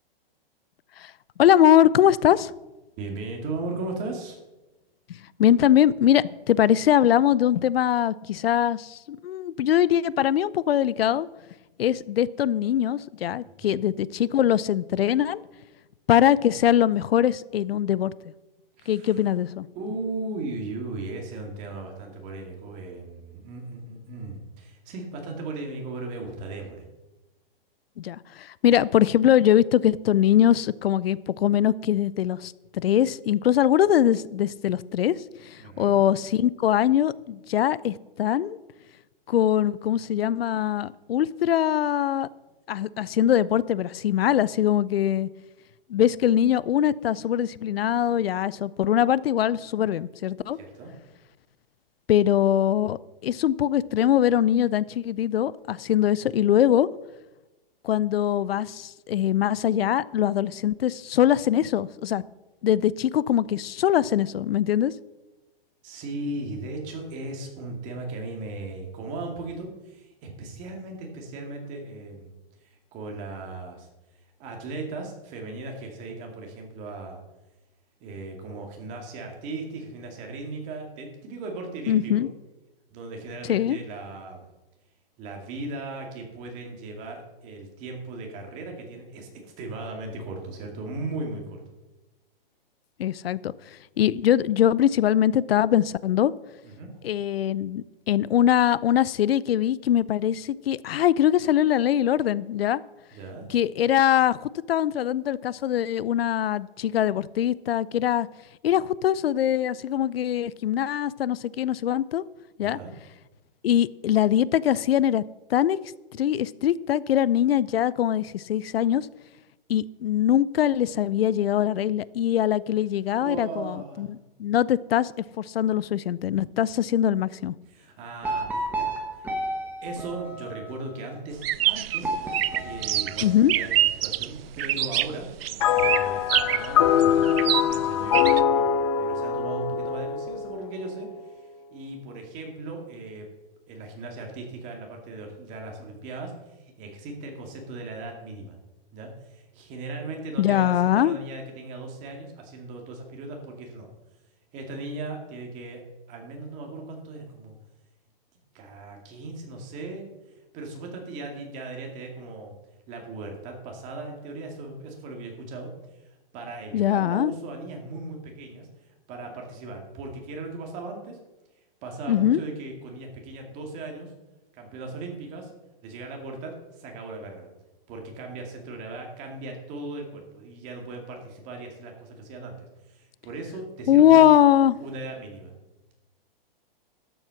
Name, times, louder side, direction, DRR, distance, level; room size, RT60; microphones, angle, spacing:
voice 1, 1.4-2.5 5.1-11.3 11.8-15.4 16.1-18.1 18.9-19.7 28.0-35.2 35.4-38.6 39.3-42.3 42.7-45.3 45.9-50.6 52.1-56.9 57.8-62.2 62.6-64.9 81.9-82.3 83.5-83.8 93.0-93.5 94.0-96.3 97.0-102.8 103.5-108.3 108.6-112.2 112.6-112.8 113.6-115.2 115.5-115.8 116.1-119.1 119.7-125.1 125.4-127.5 133.2-133.5 150.4-151.2 166.7-167.3 172.1-172.4 183.9-184.8, left 11 dB, 85° left, 20 dB, 0.5 m, -22 dB
voice 2, 3.0-4.4 13.6-13.7 18.8-19.2 19.8-26.9 35.6-35.9 50.5-51.0 65.8-72.3 72.6-73.9 74.4-77.2 78.0-82.3 82.9-84.4 85.2-89.3 89.6-91.6 96.6-97.1 103.1-103.5 112.6-112.9 123.2-124.1 127.7-129.3 129.8-132.2 132.6-143.3 143.7-148.6 148.9-153.9 154.5-155.8 156.1-157.5 158.5-160.1 160.5-162.5 162.9-165.7 166.3-168.7 169.1-171.2 171.8-174.1 174.5-175.5 175.8-177.5 177.9-184.3 184.8-185.5, right 2 dB, 25° right, 2 dB, 2.2 m, -37 dB
sound 1, 128.2-130.9 132.0-133.8, right 2 dB, 5° right, 1.2 m, -32 dB
sound 2, 131.4-138.4, right 12 dB, 85° right, 0.5 m, -26 dB
sound 3, 135.6-141.1, left 9 dB, 30° left, 0.5 m, -23 dB
12.5 x 7.9 x 5.8 m, 1.1 s
hypercardioid pair, 160°, 29 cm